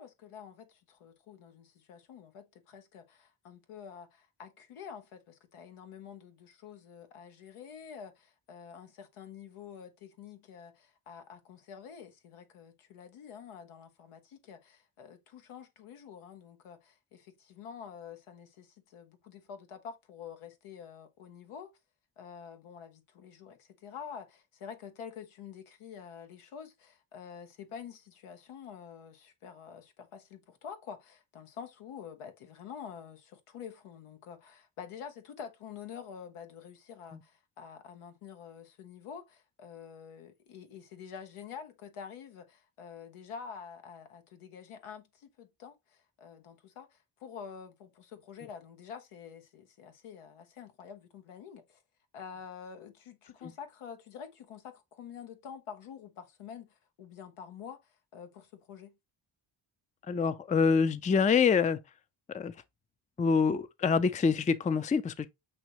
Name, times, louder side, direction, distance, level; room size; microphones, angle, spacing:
voice 1, 0.0-21.7 22.2-51.8 52.1-58.9, left 7 dB, 85° left, 1.0 m, -48 dB
voice 2, 60.1-61.8 62.3-62.5 63.2-65.3, left 5 dB, 15° left, 0.4 m, -26 dB
6.2 x 2.7 x 2.9 m
cardioid pair, 60°, 50 cm